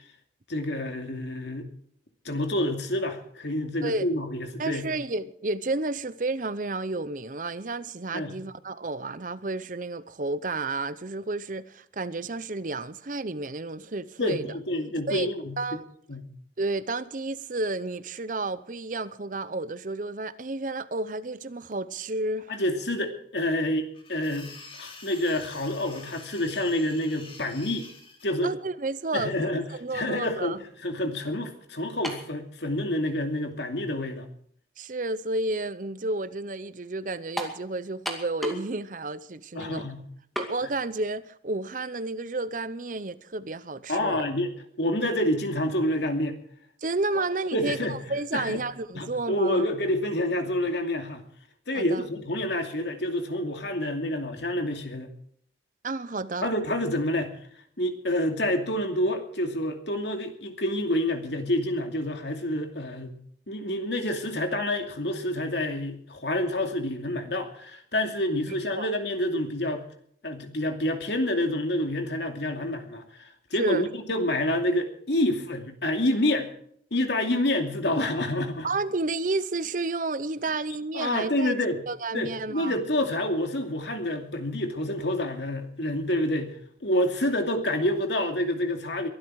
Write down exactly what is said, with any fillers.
这个呃怎么做着吃吧，可以这个对，偶也是但是对，也也真的是非常非常有名了。你像其他地方嗯，的藕啊，它会是那个口感啊，就是会是感觉像是凉菜里面那种脆脆的。对对对对，不所以一样，对，当嗯，对当第一次你吃到不一样口感藕的时候，就会发现，哎，原来藕还可以这么好吃。而且吃的呃呃那个好的藕，它吃的像那个那个板栗，就哦，是 对，没错，粉粉糯糯的。很很很醇醇厚粉粉嫩的那个那个板栗的味道。是，所以嗯，就我真的一直就感觉有机会去湖北，我一定还要去吃那个藕。我感觉武汉的那个热干面也特别好吃。哦，你我们在这里经常做热干面。真的吗？那你可以跟我分享一下怎么做我我吗？跟你分享一下做热干面哈，这个也是好的，从同学那学的，就是从武汉的那个老乡那边学的。嗯，好的，他是他是怎么呢？你呃，在多伦多，就是说多伦多跟跟英国应该比较接近了，就是说还是呃，你你那些食材，当然很多食材在华人超市里能买到，但是你说像热干面这种比较呃比较比较偏的那种那种原材料比较难买嘛，结果是。你就买了那个意粉啊、意面、意大利面，知道吧？啊，你的意思是用意大利面啊，来代对对对替热干对，那个面吗？做出来，我是武汉的本地土生土长的人，对不对？我吃的都感觉不到这个这个差别。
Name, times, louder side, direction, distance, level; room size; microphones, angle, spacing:
voice 1, 0.5-1.7 2.2-4.9 8.1-8.3 14.2-15.6 16.1-16.2 22.5-24.5 24.8-27.9 28.2-28.5 29.1-29.6 29.9-34.3 39.5-40.1 43.9-44.5 44.8-46.4 47.5-48.0 48.3-48.6 48.9-51.2 51.7-55.1 56.4-57.3 57.8-63.1 63.5-69.8 70.2-76.5 76.9-78.7 80.9-81.8 82.1-86.5 86.8-89.1, left 1 dB, 70° left, 2.6 m, -28 dB
voice 2, 4.6-14.5 15.1-15.3 15.6-15.8 16.6-22.5 28.4-30.6 34.8-39.8 40.4-44.2 46.8-49.6 51.7-52.0 55.8-56.5 68.8-68.9 73.6-73.9 78.6-81.6 81.9-82.8, right 2 dB, 45° right, 0.7 m, -31 dB
sound 1, 23.9-28.3, left 4 dB, 30° left, 3.1 m, -47 dB
sound 2, 32.0-32.3 33.2-33.3 37.4-37.6 38.1-38.7 39.0-39.1 40.4-40.5, equal, ahead, 2.3 m, -33 dB
22.5 x 12.5 x 4.8 m
head